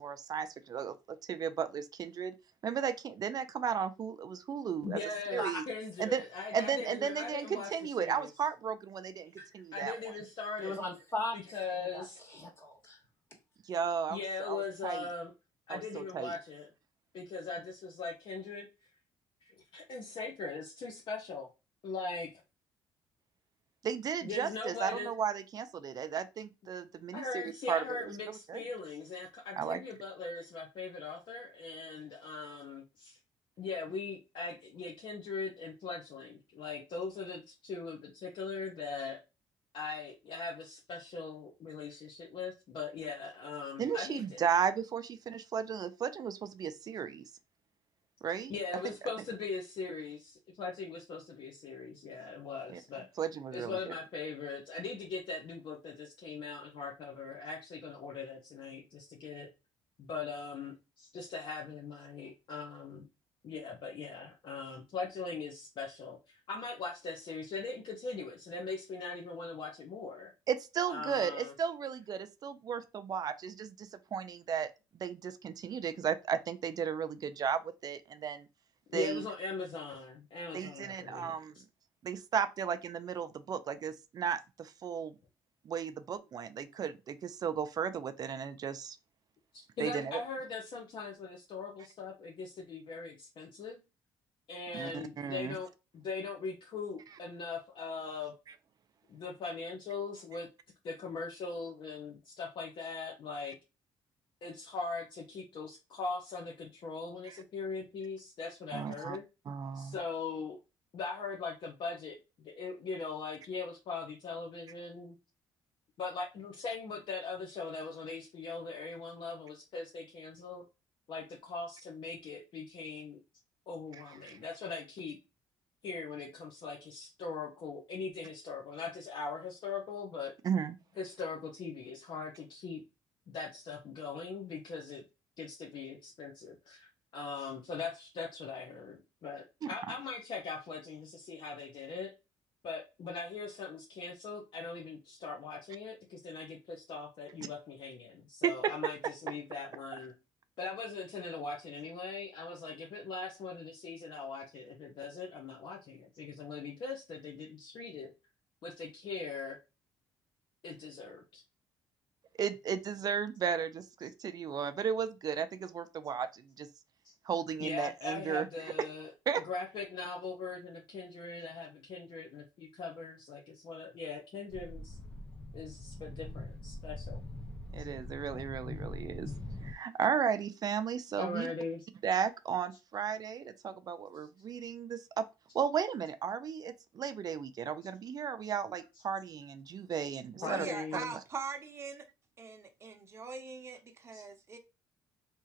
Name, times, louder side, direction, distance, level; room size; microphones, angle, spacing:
voice 1, 0.0-2.3 2.6-5.0 5.3-5.6 6.0-6.2 6.5-9.9 13.6-15.1 15.7-16.3 23.8-28.1 28.5-28.6 29.6-29.8 43.8-47.2 48.2-48.5 52.7-52.8 53.2-53.9 70.5-78.5 78.9-79.2 80.5-81.6 82.0-85.1 85.6-89.0 89.8-90.2 94.7-95.6 107.2-107.4 108.7-109.2 109.5-110.0 124.3-124.4 130.4-130.7 139.6-139.7 148.4-148.7 162.4-166.7 167.2-168.5 168.8-168.9 169.3-169.4 177.7-179.3 179.6-181.5 182.0-185.2 185.5-190.7, right 7 dB, 45° right, 0.4 m, -35 dB
voice 2, 4.8-7.7 8.0-8.3 9.7-10.8 11.3-12.2 14.1-15.3 15.7-16.7 17.1-18.7 19.4-21.5 21.8-22.4 24.2-25.1 27.1-33.2 33.6-39.2 39.7-44.4 48.5-53.1 53.5-59.5 60.0-63.1 63.4-70.3 70.9-71.5 78.9-81.3 89.5-93.8 94.5-95.7 95.9-98.3 99.1-100.5 100.8-103.6 104.4-109.2 109.7-110.6 110.9-112.2 112.4-115.1 116.0-120.6 121.1-123.2 123.7-125.2 125.8-130.3 131.0-132.8 133.3-135.0 135.4-142.1 142.6-150.1 150.6-158.1 158.6-159.6 160.6-161.4 167.0-167.1 167.6-169.1 169.4-175.0 175.5-177.2 181.1-181.9 189.9-190.0 190.4-191.1 194.1-194.2, left 4 dB, 60° left, 0.9 m, -41 dB
voice 3, 10.6-11.6 11.9-13.0, left 1 dB, 30° left, 1.7 m, -38 dB
sound 1, 174.5-179.7, left 2 dB, 10° left, 0.5 m, -43 dB
voice 4, 190.3-192.1 192.4-194.6, right 5 dB, 30° right, 0.8 m, -42 dB
3.6 x 2.8 x 2.8 m
cardioid pair, 110°, 9 cm